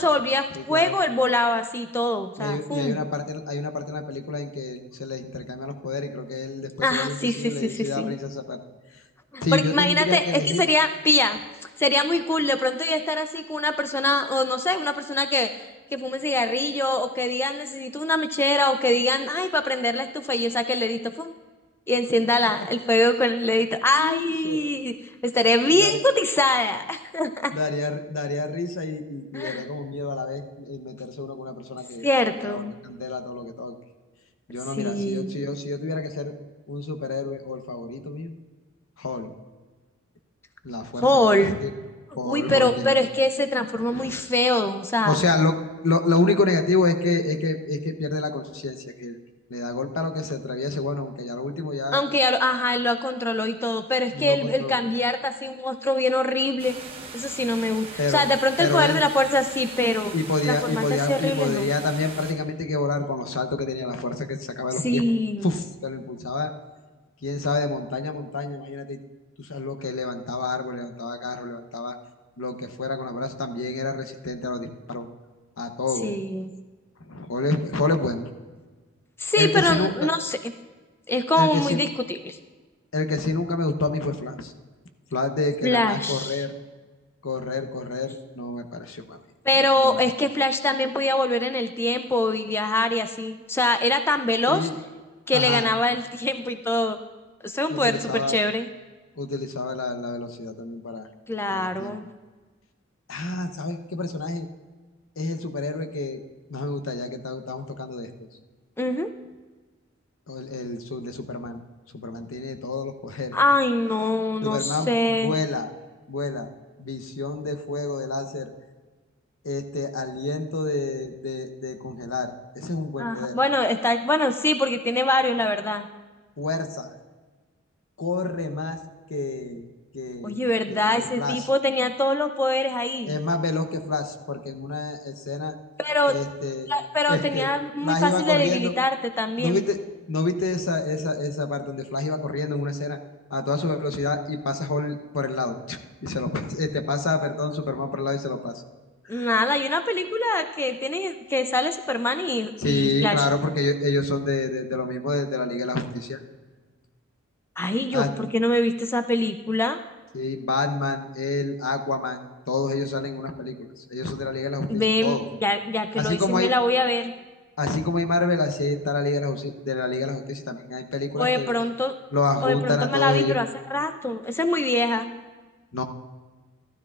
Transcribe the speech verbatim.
se volvía Sí, fuego, claro. él volaba así todo, o Y sea, hay, y hay una ¡fum! parte, hay una parte en la película en que él- se le intercambian los poderes y creo que él después se Ajá, vuelve sí, sí, invisible sí, y sí, cuida a sí. Princesa Pearl. Sí, Porque yo tendría que imagínate, es que elegir. sería, pilla, sería muy cool de pronto ya estar así con una persona, o no sé, una persona que, que fume cigarrillo, o que digan necesito una mechera, o que digan, ay, para prender la estufa, y yo saque el dedito, ¡fum! Y encienda la, el fuego con el dedito. Sí. ¡Ay! Estaré bien Dar- cotizada. daría, daría risa y, y- y daría como miedo a la vez eh, meterse uno con una persona que, que va a Cierto. poner candela a todo lo que toque. Yo no, mira, si yo, si Sí. yo, si yo tuviera que ser un superhéroe o el favorito mío, Hulk, la fuerza que Hall. tiene Uy, Hulk, pero, pero porque, es que se transforma muy feo. O o sea, sea, lo, lo, lo único negativo es que, es que, es que pierde la conciencia, que le da golpe a lo que se atraviese, bueno, aunque ya lo último ya aunque ya lo- ajá, él lo controló y todo, pero es que lo el, el controló, cambiarte así un monstruo bien horrible, eso sí no me gusta. O sea, de pero, pronto el pero poder de la él, fuerza sí, pero y podía, y transformarse así podía, y horrible no. podría también prácticamente que volar con los saltos que tenía, la fuerza que sacaba de los pies, Sí, ¡fuf! Que lo impulsaba, quién sabe, de montaña a montaña, imagínate, tú sabes lo que levantaba árboles, levantaba carros, levantaba lo que fuera con los brazos, también era resistente a los disparos, a todo. sí. Jole es, Jole es bueno. Sí, El que pero sí nunca, no sé, es el como que muy sí, discutible. el que sí nunca me gustó a mí fue Flash. Flash de que nada más Flash. correr, correr, correr, no me pareció para mí. Pero No. es que Flash también podía volver en el tiempo y viajar y así. O sea, era tan veloz Sí, que le ajá, ganaba el tiempo y todo. Ese es un poder súper utilizaba, chévere. utilizaba la, la velocidad también para, para el Claro. tiempo. Ah, ¿sabes qué personaje es el superhéroe que más me gusta ya que está- estamos tocando de estos? Ujú. O El, el su- de Superman. Superman tiene todos los poderes. Ay, no, no Superman sé. vuela, vuela, visión de fuego, de láser, este, aliento de, de, de congelar. Ese es un buen Ajá. poder. Bueno, está, bueno, sí, porque tiene varios, la verdad. Fuerza, corre más que, que, Oye, ¿verdad? que Ese Flash. tipo tenía todos los poderes Es ahí. más veloz que Flash, porque en una escena, Pero, este, pero este, tenía muy Flash iba fácil de corriendo. debilitarte ¿No también. viste, no viste esa, esa, esa parte donde Flash iba corriendo en una escena a toda su velocidad y pasa Hulk por el lado? Y se lo pasa, este, pasa, perdón, Superman por el lado y se lo pasa. Nada, hay una película que tiene, que sale Superman y, y Sí, Flash. claro, porque ellos, ellos son de, de, de lo mismo de, de la Liga de la Justicia. Ay, yo, Ah, ¿por qué no me viste esa película? sí, Batman, él, Aquaman, todos ellos salen en unas películas. Ellos son de la Liga de la Justicia, Ven, todos. ya, ya que lo Así dices, como me hay, la voy a ver. así como hay Marvel, así está la Liga de la Justicia, de la Liga de la Justicia. También hay O películas de que pronto, los o de adjuntan pronto a me la todos vi, pero ellos. hace rato. Esa es muy vieja. No,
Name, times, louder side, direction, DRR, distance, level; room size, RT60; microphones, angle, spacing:
voice 1, 0.0-3.0 6.8-8.2 9.3-11.4 11.8-15.6 15.9-21.3 21.9-24.9 25.2-27.5 29.3-29.6 32.0-32.7 34.8-35.4 41.0-41.6 42.2-45.2 51.9-56.7 57.1-60.1 60.5-61.6 64.8-65.6 76.0-76.5 79.2-80.4 81.1-82.4 85.6-86.4 89.5-94.7 95.3-97.0 97.4-98.7 101.3-102.1 108.8-109.1 113.3-115.4 123.0-125.9 130.2-133.2 135.8-136.2 136.7-139.6 149.1-153.2 157.6-159.8 164.7-167.1 171.2-171.9 172.4-173.5 173.7-175.2, left 2 dB, 10° left, 9 dB, 0.4 m, -23 dB
voice 2, 0.5-1.0 2.4-8.6 9.4-10.7 23.9-24.6 25.8-26.0 27.5-32.1 32.4-33.7 34.5-36.3 36.7-38.3 39.0-39.3 40.6-41.7 42.2-43.0 43.9-44.2 45.0-45.5 45.8-49.2 49.5-52.0 54.1-54.8 58.0-58.2 58.6-59.0 60.1-65.0 65.4-66.5 67.2-69.0 69.4-72.0 72.4-75.1 75.6-76.1 77.1-78.3 79.4-80.1 81.4-81.8 82.9-84.5 85.1-86.5 87.2-89.2 89.5-90.0 94.5-94.8 95.3-95.7 97.7-98.4 99.2-101.1 101.5-102.0 103.1-104.5 105.2-106.2 106.5-108.1 110.3-111.6 111.9-113.4 114.4-115.7 116.1-116.5 116.8-118.5 119.4-123.4 126.4-126.9 128.0-128.8 129.1-129.6 129.9-130.4 130.7-131.5 133.1-135.6 136.1-136.7 137.1-137.5 137.8-138.8 139.4-139.8 140.1-143.0 143.3-148.5 149.0-149.3 152.6-156.2 157.9-158.1 160.1-165.3 165.9-166.5 167.6-171.5 172.1-173.4 175.7-175.8, left 3 dB, 85° left, 7 dB, 0.8 m, -27 dB
sound 1, 56.6-62.3, right 4 dB, 30° right, 1.1 m, -40 dB
14.0 x 12.5 x 2.4 m, 1.3 s
head